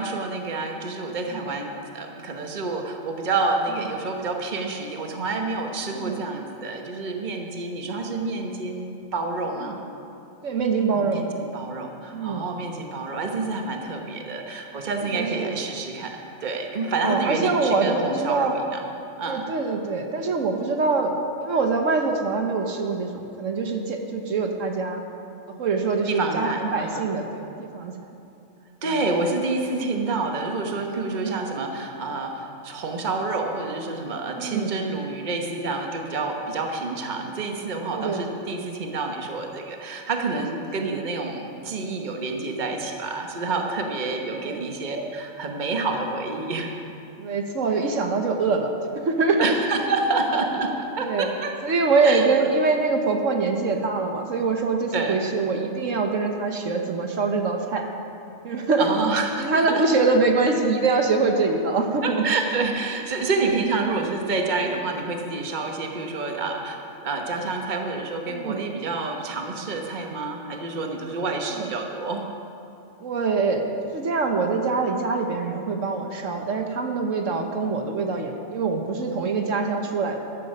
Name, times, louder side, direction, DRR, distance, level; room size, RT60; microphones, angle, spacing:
voice 1, 0.0-9.8 10.9-18.8 19.2-19.5 26.1-27.1 28.8-46.7 49.4-51.5 52.0-52.3 54.9-55.2 58.8-59.8 62.0-66.8 67.0-72.3, right 3 dB, 40° right, 3 dB, 1.2 m, -28 dB
voice 2, 10.4-11.2 12.1-12.4 15.1-15.6 16.9-18.6 19.3-21.1 21.4-25.0 25.6-27.9 31.1-31.4 34.4-34.8 37.9-38.4 40.4-40.5 44.3-44.6 47.2-48.7 48.9-49.4 51.0-51.3 51.6-57.9 58.4-58.9 59.4-62.3 68.3-68.7 71.5-71.7 73.0-80.2, right 4 dB, 75° right, 4 dB, 1.4 m, -24 dB
14.0 x 11.5 x 5.4 m, 2.7 s
omnidirectional pair, 1.3 m